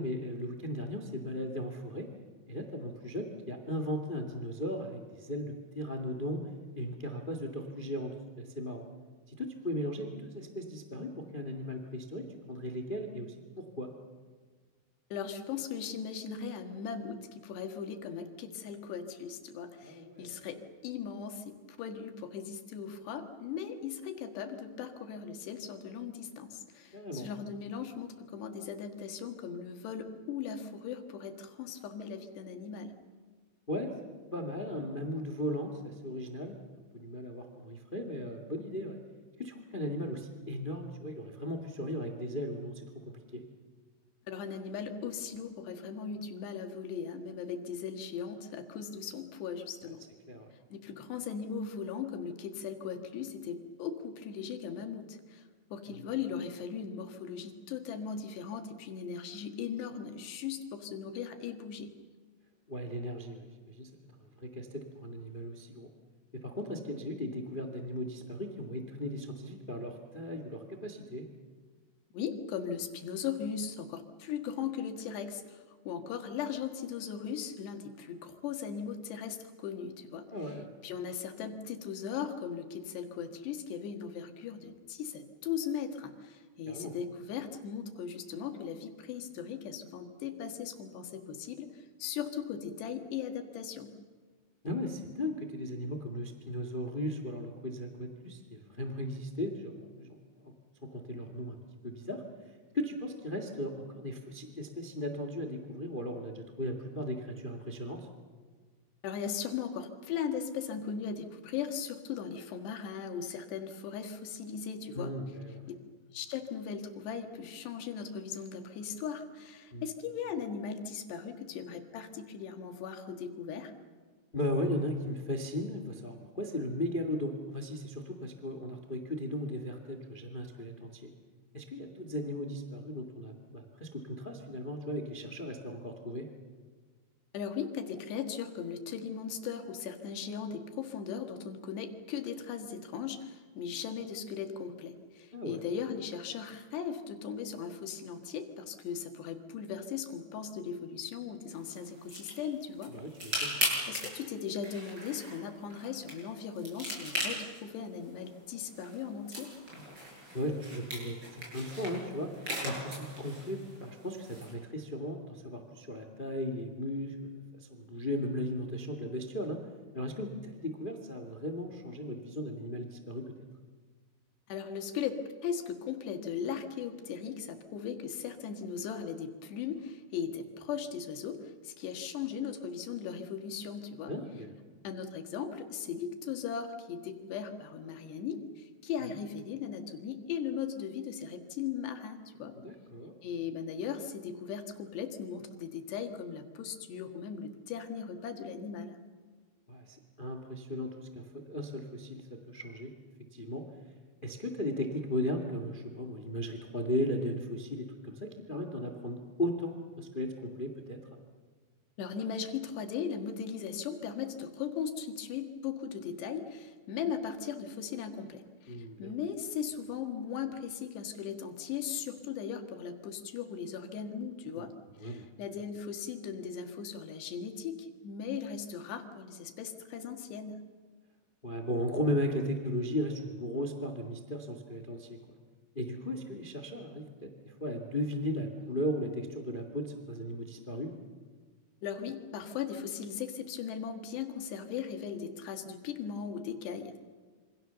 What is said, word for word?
Mais euh, le week-end dernier, on s'est baladé en forêt, et là, tu as mon plus jeune qui a inventé un dinosaure avec des ailes de ptéranodon et une carapace de tortue géante. C'est assez marrant. Si toi, tu pouvais mélanger deux espèces disparues pour créer un animal préhistorique, tu prendrais lesquelles et aussi pourquoi? Alors, je pense que j'imaginerais un mammouth qui pourrait voler comme un Quetzalcoatlus, tu vois. Ah ouais, Il ouais. serait immense et poilu pour résister au froid, mais il serait capable de parcourir le ciel sur de longues distances. Ce genre de Carrément. mélange montre comment des adaptations comme le vol ou la fourrure pourraient transformer la vie d'un animal. Ouais, c'est pas mal, un mammouth volant, c'est assez original. J'ai un peu du mal à voir comment il ferait, mais euh, bonne idée, ouais. Est-ce que tu crois qu'un animal aussi énorme, tu vois, il aurait vraiment pu survivre avec des ailes ou non, c'est trop compliqué? Alors, un animal aussi lourd aurait vraiment eu du mal à voler, hein, même avec des ailes géantes, à cause de son poids, Ouais, justement. c'est clair, ouais. Les plus grands animaux volants, comme le Quetzalcoatlus, étaient beaucoup plus légers qu'un mammouth. Pour qu'il vole, il aurait fallu une morphologie totalement différente et puis une énergie énorme juste pour se nourrir et bouger. Ouais, l'énergie, ouais, j'imagine, ça peut être un vrai casse-tête pour un animal aussi gros. Mais par contre, est-ce qu'il y a déjà eu des découvertes d'animaux disparus qui ont étonné les scientifiques par leur taille ou leur capacité? Oui, comme le Spinosaurus, encore plus grand que le T-Rex, ou encore l'Argentinosaurus, l'un des plus gros animaux terrestres connus, tu vois. Ah ouais. Puis on a certains ptétosaures, comme le Quetzalcoatlus, qui avait une envergure de dix à douze mètres. Et ces Carrément. découvertes montrent justement que la vie préhistorique a souvent dépassé ce qu'on pensait possible, surtout côté taille et adaptation. Ah ouais, c'est dingue que tu aies des animaux comme le Spinosaurus ou alors le Quetzalcoatlus qui aient vraiment existé, déjà, bon, déjà, sans compter leur nom un petit peu bizarre. Est-ce que tu penses qu'il reste encore des fossiles d'espèces inattendues à découvrir ou alors on a déjà trouvé la plupart des créatures impressionnantes? Alors il y a sûrement encore plein d'espèces inconnues à découvrir, surtout dans les fonds marins ou certaines forêts fossilisées, tu vois. Hmm, ouais, Et ouais. chaque nouvelle trouvaille peut changer notre vision de la préhistoire. Est-ce qu'il y a un animal disparu que tu aimerais particulièrement voir redécouvert? Bah ouais, il y en a un qui me fascine, il faut savoir pourquoi, c'est le mégalodon. Enfin si, c'est surtout parce qu'on a retrouvé que des dents ou des vertèbres, tu vois, jamais un squelette entier. Est-ce qu'il y a d'autres animaux disparus dont on a bah, presque aucune trace finalement, tu vois, avec les chercheurs espèrent encore trouver? Alors oui, t'as des créatures comme le Tully Monster ou certains géants des profondeurs dont on ne connaît que des traces étranges, mais jamais de squelette complet. Ah Et ouais. d'ailleurs, les chercheurs rêvent de tomber sur un fossile entier parce que ça pourrait bouleverser ce qu'on pense de l'évolution ou des anciens écosystèmes, tu vois. Bah oui, tu m'étonnes. Est-ce que tu t'es déjà demandé ce qu'on apprendrait sur l'environnement si on retrouvait un animal disparu en entier? Ouais, je me suis posé la question plein de fois, hein, tu vois. Un fossile complet, bah, je pense que ça permettrait sûrement d'en savoir plus sur la taille, les muscles, la façon de bouger, même l'alimentation de la bestiole, hein. Alors est-ce que cette découverte, ça a vraiment changé notre vision d'un animal disparu peut-être? Alors, le squelette presque complet de l'Archéoptérix a prouvé que certains dinosaures avaient des plumes et étaient proches des oiseaux, ce qui a changé notre vision de leur évolution, tu vois. Dingue. Un autre exemple, c'est l'Ichthyosaure, qui est découvert par Mariani, qui a révélé l'anatomie et le mode de vie de ces reptiles marins, tu vois. D'accord. Et ben d'ailleurs, ces découvertes complètes nous montrent des détails comme la posture ou même le dernier repas de l'animal. Ouais, c'est impressionnant tout ce qu'un fo- un seul fossile, ça peut changer, effectivement. Est-ce que tu as des techniques modernes comme, je sais pas moi, l'imagerie trois D, l'A D N fossile, des trucs comme ça, qui permettent d'en apprendre autant un squelette complet, peut-être? Alors l'imagerie trois D et la modélisation permettent de reconstituer beaucoup de détails, même à partir de fossiles incomplets. Hmm, bien. Mais c'est souvent moins précis qu'un squelette entier, surtout d'ailleurs pour la posture ou les organes mous, tu vois. Ouais. L'A D N fossile donne des infos sur la génétique, mais il reste rare pour les espèces très anciennes. Ouais, bon, en gros, même avec la technologie, il reste une grosse part de mystère sur le squelette entier, quoi. Et du coup, est-ce que les chercheurs arrivent peut-être des fois à deviner la couleur ou la texture de la peau de certains animaux disparus? Alors oui, parfois des fossiles exceptionnellement bien conservés révèlent des traces de pigments ou d'écailles.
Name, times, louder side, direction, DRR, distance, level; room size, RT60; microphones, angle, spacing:
voice 1, 0.0-2.1 2.5-6.4 6.8-8.9 9.3-13.9 19.8-20.3 26.9-27.3 33.7-33.9 34.3-36.5 36.9-39.0 39.4-43.4 50.3-50.5 55.9-56.1 62.7-63.9 64.4-65.9 66.3-71.3 80.3-80.7 86.6-86.9 94.6-100.5 100.8-101.6 101.8-102.2 102.7-108.1 114.9-115.7 119.7-119.8 124.3-131.1 131.5-136.3 145.3-145.6 152.9-153.6 160.3-162.3 162.6-167.1 167.5-169.6 169.9-173.3 184.1-184.5 192.6-193.1 199.7-202.9 203.3-203.6 204.2-211.2 218.7-219.1 224.6-224.7 225.0-225.2 231.4-235.2 235.7-240.9, left 1 dB, 35° left, 6 dB, 0.8 m, -36 dB
voice 2, 15.1-20.6 20.8-33.0 44.3-50.0 50.7-55.4 55.7-61.9 72.1-80.3 80.8-93.9 109.0-115.1 115.7-115.8 116.1-123.7 137.3-152.9 153.2-153.5 153.9-159.5 174.5-175.2 175.4-184.1 184.8-192.6 193.2-199.0 212.0-224.7 225.0-230.6 241.8-247.0, left 7 dB, 90° left, 5 dB, 3.9 m, -38 dB
sound 1, 151.5-164.5, equal, 25° right, 7.5 m, -39 dB
27.0 x 25.5 x 6.9 m, 1.5 s
omnidirectional pair, 4.7 m